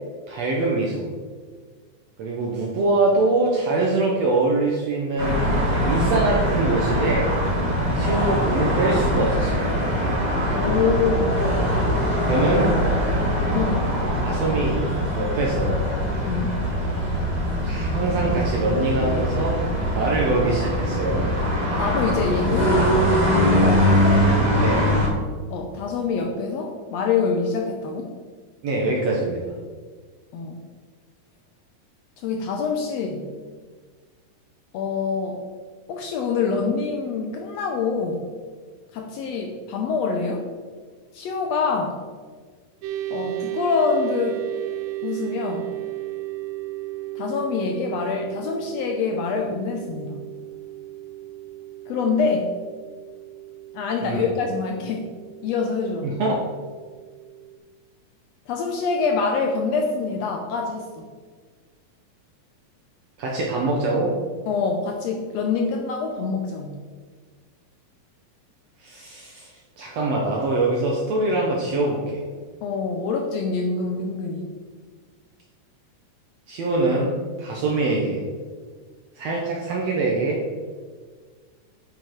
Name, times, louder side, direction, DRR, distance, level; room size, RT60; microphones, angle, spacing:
voice 1, 0.3-1.1 2.2-5.5 5.8-7.3 8.0-9.8 12.3-12.7 14.2-14.9 15.1-15.8 17.6-19.6 19.9-21.3 24.5-24.9 28.6-29.4 54.0-54.3 56.0-56.4 63.2-64.2 68.8-69.5 69.8-72.2 76.5-77.1 77.4-78.2 79.2-80.4, right 2 dB, 65° right, -2 dB, 1.8 m, -23 dB
sound 1, 5.2-25.1, equal, 15° right, 1.5 m, -22 dB
voice 2, 10.5-11.4 13.4-14.0 16.2-16.6 21.8-23.5 25.5-28.1 30.3-30.6 32.2-33.3 34.7-35.4 35.9-38.3 38.9-40.5 41.1-42.0 43.1-44.4 45.0-45.7 47.2-50.2 51.9-52.5 53.7-55.1 55.4-56.1 58.5-61.0 64.5-66.8 72.6-74.5, left 5 dB, 80° left, 3 dB, 1.5 m, -25 dB
sound 2, 42.8-57.6, right 17 dB, 85° right, 2.3 m, -35 dB
8.8 x 5.8 x 4.5 m, 1.6 s
omnidirectional pair, 3.8 m